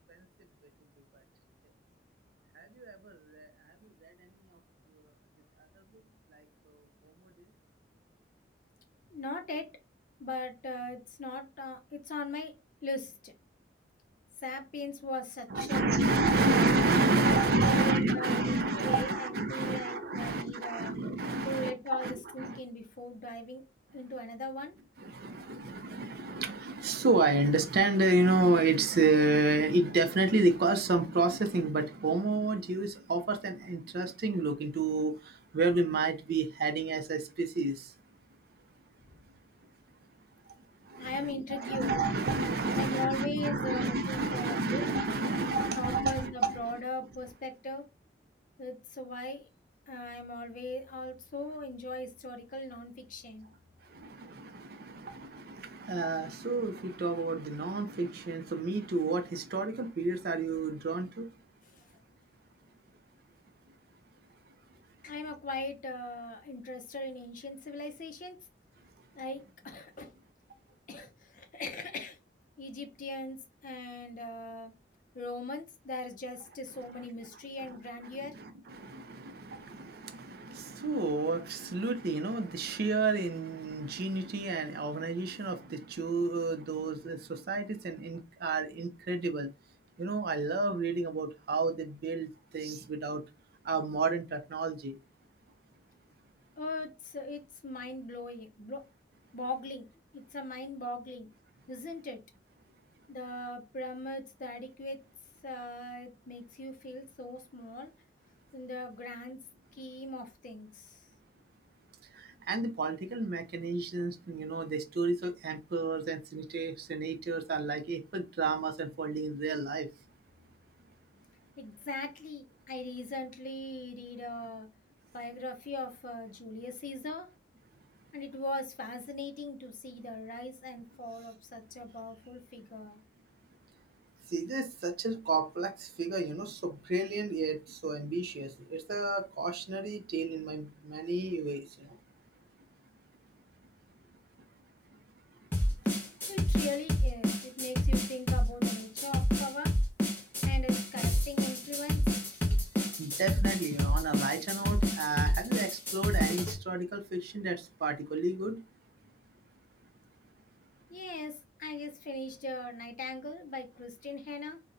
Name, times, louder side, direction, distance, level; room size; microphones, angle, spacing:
voice 1, 2.6-3.5 6.3-6.4 15.5-22.6 25.0-37.9 40.9-46.6 53.9-61.3 78.4-89.5 90.0-93.2 93.6-95.0 112.2-119.9 134.3-142.0 153.0-158.6, right 3 dB, 60° right, 0.4 m, -30 dB
voice 2, 9.1-9.7 10.2-12.5 12.8-13.3 14.4-16.6 17.2-17.3 17.6-21.0 21.4-23.6 23.9-24.7 41.0-42.0 42.7-44.8 45.7-47.8 48.6-49.5 49.9-53.5 61.7-61.8 65.0-68.4 69.1-70.1 70.9-72.2 72.6-74.7 75.1-78.4 96.6-98.8 99.3-99.9 100.1-101.3 101.7-102.2 103.1-105.0 105.4-107.9 108.5-109.4 109.7-111.0 121.6-124.7 125.1-127.3 128.1-133.0 146.3-149.7 150.4-152.4 160.9-164.6, left 2 dB, 50° left, 0.6 m, -39 dB
sound 1, 145.5-156.5, equal, 10° left, 0.7 m, -28 dB
3.9 x 2.1 x 2.5 m
head